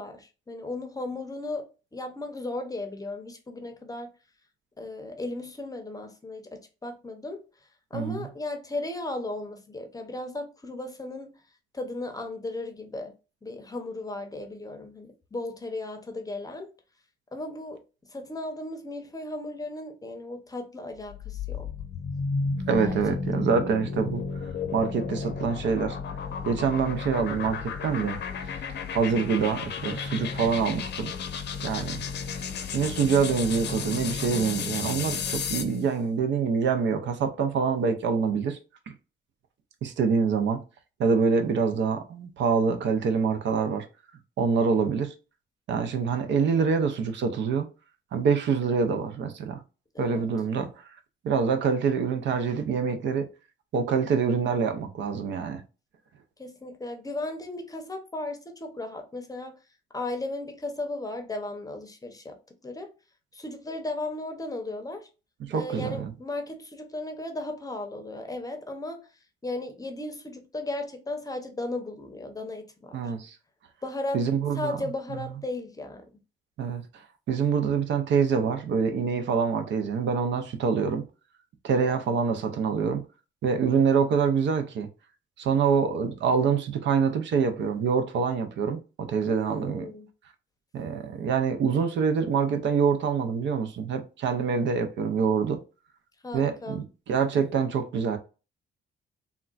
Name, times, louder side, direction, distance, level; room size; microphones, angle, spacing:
voice 1, 0.0-4.1 4.8-7.4 7.9-11.4 11.7-13.1 13.4-16.7 17.3-17.8 18.1-21.7 22.8-23.0 23.3-23.4 49.9-50.3 56.4-59.5 59.9-62.4 62.6-62.9 63.3-65.1 65.5-69.1 69.4-73.1 73.8-74.2 74.6-76.1 89.3-90.1 96.2-96.8, left 2 dB, 20° left, 0.7 m, -36 dB
voice 2, 7.9-8.3 22.7-24.2 24.7-26.0 26.4-28.2 28.9-31.1 31.6-32.0 32.7-38.6 39.8-40.6 41.0-43.9 44.4-45.1 45.7-47.7 48.1-49.6 50.0-50.9 51.2-53.3 53.7-55.6 65.4-66.1 72.9-73.4 74.1-74.8 76.6-81.0 81.6-83.0 83.4-84.9 85.4-89.9 90.7-95.6 96.3-98.2, right 5 dB, 65° right, 0.6 m, -25 dB
sound 1, 21.0-35.8, left 5 dB, 60° left, 0.6 m, -33 dB
3.6 x 2.2 x 2.3 m
cardioid pair, 90°, 20 cm